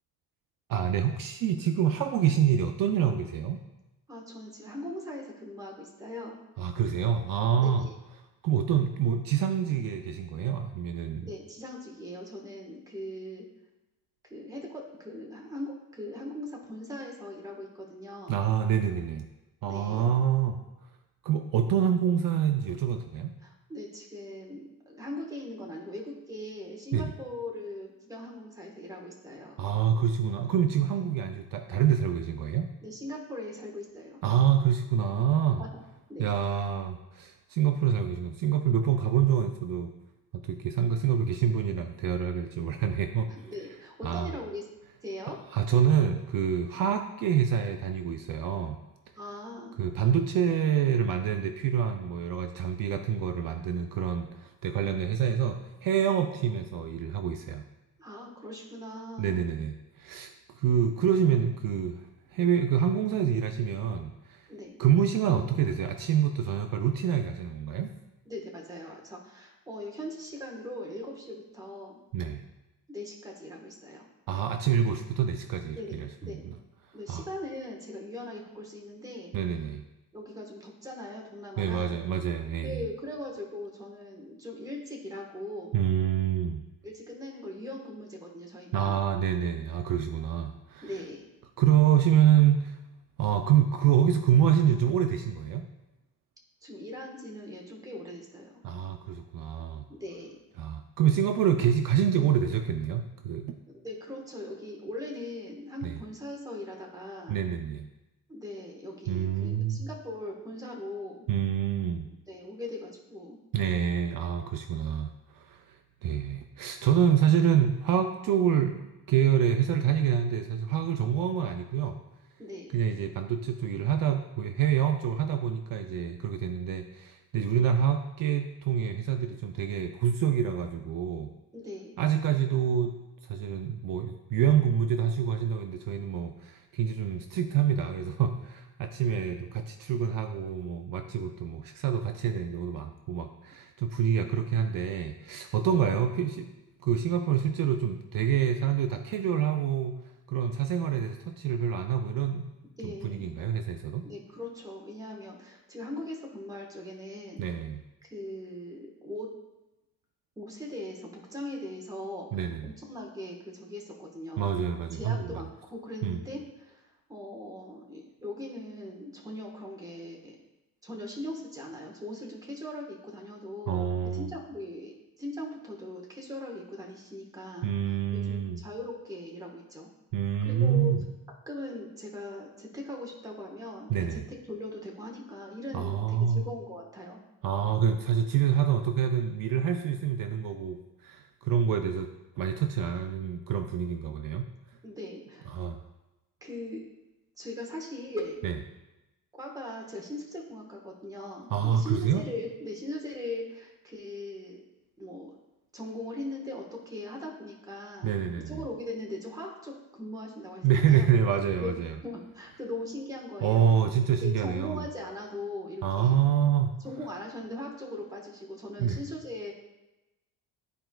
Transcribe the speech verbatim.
아 네. 혹시 지금 하고 계신 일이 어떤 일 하고 계세요? 아 저는 지금 항공사에서 근무하고 있어요. 아 그러세요? 아. 네네. 그럼 어떤 뭐 지상직에 계신 거예요? 아니면은 네, 지상직이에요. 저는 그, 그 헤드쿼, 그 항공, 그 항공사 본사에서 일하고 있거든요. 아 네네네네. 네. 아. 그럼 어떤 항공사인지 여쭤봐도 되나요? 네, 지금 한국에 있는 건 아니고 외국계 네. 싱가포르 국영항공사에서 일하고 있어요. 아 그러시구나. 그럼 지금 한국이 아니고 다 다른 데 살고 계신 거예요? 네, 싱가포르에 살고 있어요. 아 그러시구나. 네. 야 싱가포르에 살고 계시구나. 싱가포르 몇 번 가본 적은 있어도 아, 또 이렇게 상- 싱가포르에 계신 분이랑 대화를 하게 될 줄 몰랐네요. 네. 어떤 일 아, 하고 계세요? 아 저는 그 화학계 회사에 다니고 있어요. 아, 그 반도체를 만드는 데 필요한 뭐 여러 가지 장비 같은 거를 만드는 그런 데 관련된 회사에서 해외 영업팀에서 일을 하고 있어요. 아, 그러시구나. 네네네네. 그, 그러시면 그 해외, 그 항공사에서 일하시면 네. 근무 시간 어떻게 되세요? 아침부터 저녁까지 루틴하게 가시는 건가요? 네네, 맞아요. 그래서 어, 현지 시간으로 일곱 시부터 네. 네 시까지 일하고 있어요. 아, 아침 일곱 시부터 네 시까지 이렇게 네네. 네. 일하시는구나. 뭐 아, 시간은 제가 유연하게 바꿀 수 있는데 네네네. 여기가 좀 덥잖아요, 네, 동남아라. 맞아요. 맞아요. 네. 네, 그래가지고 저는 좀 일찍 일하고 음, 일찍 끝내는 걸 유연 근무제거든요, 저희는. 아, 네네. 아, 그러시구나. 네. 그러시면은, 아, 그럼 그, 거기서 근무하신 지 좀 오래되신 거예요? 지금 일한 지는 예, 좀 꽤 오래됐어요. 아, 그러셨구나. 네. 야, 그럼 싱가포르에 계시, 가신 지가 오래되셨겠네요? 그, 네, 그렇죠. 여기 원래는 한국 네. 본사에서 일하다가 네네네. 네, 여기 그 음, 싱가포르 본사로 음, 네, 오게 돼가지고 네. 아, 그러시구나. 네. 저는 사실은 화학 쪽을 계열의 회사를 다니긴 하는데, 사실 화학을 전공한 건 아니고요. 네. 그냥 이제 반도체 쪽 일을 하다, 보- 해외 영업 쪽을 하다 보니까 이제 그렇게 됐는데, 근데 이제 우리나라 화학계통의 회사들이 좀 되게 보수적이라 가지고, 네. 아직까지도 사실은 뭐 요양근무제도 하시고 하신다고 했는데 저희는 뭐 굉장히 좀 스트릭트합니다. 그래서 아침에도 같이 출근하고 뭐 마치고 또 뭐 식사도 같이 해야 되는 경우도 많고 막 좀 분위기가 그렇긴 한데 어떤가요? 피- 시- 그 싱가포르는 실제로 좀 되게 사람들이 다 캐주얼하고 그런 사생활에 대해서 터치를 별로 안 하고 이런 좀 예. 분위기인가요? 회사에서도? 네, 그렇죠. 왜냐하면 제가 한국에서 근무할 적에는 네. 그 옷, 옷에 대해서, 복장에 대해서 네네. 엄청나게 그 저기 했었거든요. 맞아요, 맞아요. 한국 제약도 맞아요. 많고 음. 그랬는데, 어, 이- 여기는 전혀 그런 게 전혀 신경 쓰지 않아요. 그래서 옷을 좀 캐주얼하게 입고 다녀도 우리 어, 팀장, 우리 팀장부터도 캐주얼하게 입고 다니시니까 요즘 음, 자유롭게 일하고 있죠. 그리고 음. 가끔은 제가 재택하고 싶다고 하면 그냥 네네. 재택 돌려도 되고 하니까 일은 되게 아, 즐거운 것 같아요. 아, 그 사실 집에서 하든 어떻게 하든 일을 할 수 있으면 되는 거고 그런 거에 대해서 많이 터치 안 하는 그런 분위기인가 보네요. 근데 아, 그 저희가 사실 네. 과가 제가 신소재공학과거든요. 근데 아, 그러세요? 신소재를 네, 신소재를 그 뭐 전공을 했는데 어떻게 하다 보니까 네네네네. 이쪽으로 오게 됐는데 저 화학 쪽 근무하신다고 하셨잖아요. 네네네, 맞아요, 네. 맞아요. 그래서 너무 신기한 거예요. 어, 진짜 네, 신기하네요. 전공하지 않아도 이렇게 아, 전공 안 하셨는데 화학 쪽으로 빠지시고 저는 네. 신소재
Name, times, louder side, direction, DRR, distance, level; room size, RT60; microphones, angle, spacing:
voice 1, 0.7-3.6 6.6-7.8 8.4-11.3 18.3-19.3 19.6-20.6 21.2-23.3 26.9-27.1 29.6-32.7 34.2-35.6 36.2-39.9 40.3-43.3 44.0-44.3 45.5-48.8 49.8-57.6 59.2-62.0 62.3-64.4 64.8-67.9 72.1-72.4 74.3-76.5 77.1-77.2 79.3-79.8 81.6-82.8 85.7-86.6 88.7-90.9 91.6-92.8 93.2-95.7 98.6-99.9 100.6-103.6 105.8-106.0 107.3-107.9 109.1-109.8 111.3-112.1 113.5-115.8 116.0-122.0 122.7-131.3 132.0-146.5 146.8-150.0 150.3-152.5 152.8-154.1 157.4-157.8 162.3-162.7 164.4-165.4 166.0-166.2 173.7-174.3 177.6-178.6 180.1-181.0 183.9-184.3 185.7-186.4 187.4-192.1 192.4-194.5 195.5-195.8 198.4-198.5 201.5-202.2 208.0-208.7 210.6-212.0 213.4-214.8 215.8-216.9 218.8-219.0, right 9 dB, 60° right, 6 dB, 0.5 m, -27 dB
voice 2, 4.1-6.4 7.6-7.8 11.2-13.5 14.2-18.4 19.6-20.1 23.4-29.5 32.8-34.2 35.6-35.7 36.1-36.3 43.3-44.6 45.0-45.4 49.1-49.8 58.0-59.4 64.5-64.8 68.3-72.0 72.9-74.1 75.7-76.5 76.9-79.3 80.1-82.0 82.6-85.7 86.8-89.0 90.8-91.2 96.6-98.6 99.9-100.4 103.7-107.4 108.3-111.2 112.3-113.4 122.4-122.7 131.5-131.9 152.8-153.3 154.0-157.5 158.0-159.4 160.4-164.5 164.9-170.4 170.8-173.8 174.1-179.9 180.4-180.9 181.5-184.2 184.5-187.2 194.8-195.5 196.4-196.9 197.4-198.4 199.3-204.6 205.0-205.4 205.7-208.1 208.4-211.1 211.6-211.8 212.0-213.8 214.2-216.2 216.8-219.5, left 1 dB, 10° right, -1 dB, 1.2 m, -40 dB
12.5 x 4.4 x 2.3 m, 0.99 s
cardioid pair, 150°, 37 cm